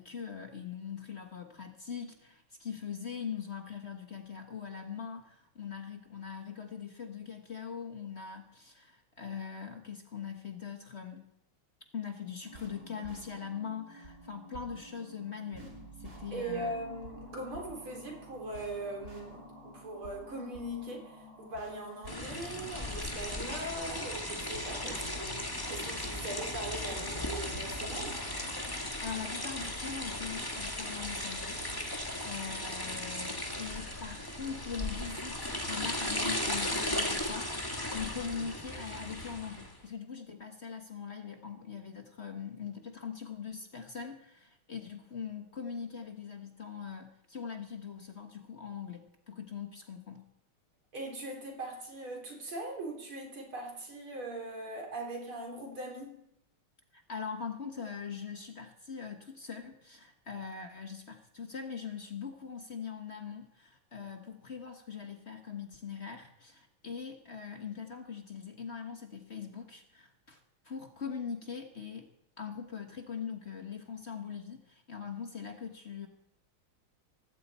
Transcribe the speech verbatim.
avec eux, euh, ils nous montraient leur euh, pratique, ce qu'ils faisaient. Ils nous ont appris à faire du cacao à la main. On a, ré- on a récolté des fèves de cacao. On a... Euh, qu'est-ce qu'on a fait d'autre? On a fait du sucre de canne aussi à la main. Enfin, plein de choses manuelles. C'était, Et euh... Euh, comment vous faisiez pour, euh, pour euh, communiquer? Vous parliez en anglais, en espagnol? Est-ce que vous savez parler la langue nationale? Alors, la plupart du temps, on communique en anglais. Euh, et par contre, pour les visites, on a on communiquait avec eux en anglais. Parce que du coup, j'étais pas seule à ce moment-là. Il y avait, il y avait d'autres, euh, on était peut-être un petit groupe de six personnes. Et du coup, on communiquait avec les habitants euh, qui ont l'habitude de recevoir du coup en anglais pour que tout le monde puisse comprendre. Et tu étais partie euh, toute seule ou tu étais partie euh, avec un groupe d'amis? Alors, en fin de compte, euh, je suis partie euh, toute seule. Euh, je suis partie toute seule, mais je me suis beaucoup renseignée en amont euh, pour prévoir ce que j'allais faire comme itinéraire. Et euh, une plateforme que j'utilisais énormément, c'était Facebook pour communiquer, et un groupe euh, très connu, donc euh, les Français en Bolivie. Et en fin de compte, c'est là que tu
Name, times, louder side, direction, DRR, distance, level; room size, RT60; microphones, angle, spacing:
voice 1, 0.0-11.3 11.9-15.7 16.0-16.8 29.0-50.3 56.9-70.4 70.6-72.1 72.4-76.1, left 6 dB, 35° left, 4 dB, 1.4 m, -42 dB
sound 1, 12.4-28.7, right 2 dB, 45° right, 4.1 m, -51 dB
voice 2, 16.3-28.1 50.9-56.2, right 1 dB, 85° right, 0 dB, 4.7 m, -40 dB
sound 2, 22.1-39.8, left 1 dB, 10° left, 1.8 m, -36 dB
17.5 x 16.5 x 4.3 m, 0.80 s
omnidirectional pair, 2.3 m